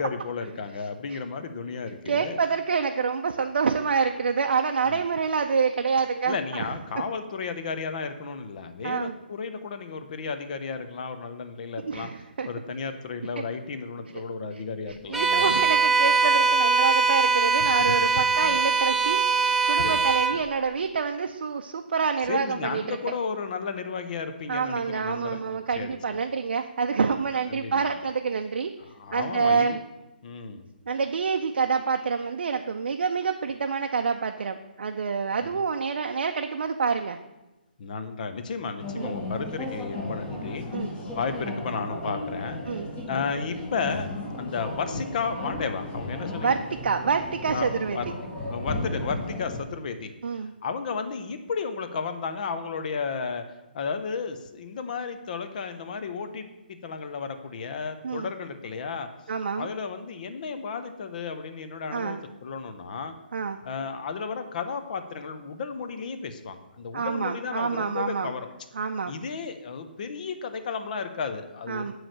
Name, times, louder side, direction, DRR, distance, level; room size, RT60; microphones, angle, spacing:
voice 1, 0.0-2.4 4.8-5.0 6.2-12.1 12.5-15.7 17.8-18.1 18.4-18.6 19.8-20.0 22.3-26.0 27.5-27.9 28.8-29.8 30.2-30.6 35.5-35.6 37.8-40.6 41.1-42.8 43.1-44.1 44.4-46.6 47.5-48.1 48.4-50.1 50.6-53.4 53.7-59.1 59.6-63.1 63.6-68.5 69.1-71.9, left 5 dB, 50° left, 9 dB, 0.8 m, -33 dB
voice 2, 2.0-6.7 8.8-9.1 11.9-12.5 14.1-14.3 15.1-19.2 19.7-23.0 24.5-28.7 29.1-29.8 30.9-37.2 38.9-39.2 40.7-40.9 42.7-42.9 46.4-48.0 50.2-50.5 58.0-58.3 59.3-59.7 61.9-62.2 63.3-63.6 66.9-68.3 68.8-69.1 71.7-71.9, right 5 dB, 70° right, 5 dB, 0.4 m, -27 dB
Bowed string instrument, 15.1-20.4, right 4 dB, ahead, 0.4 m, -22 dB
sound 1, 38.8-49.6, left 1 dB, 15° left, 1.2 m, -35 dB
8.9 x 3.2 x 6.4 m, 1.0 s
hypercardioid pair, 145°, 6 cm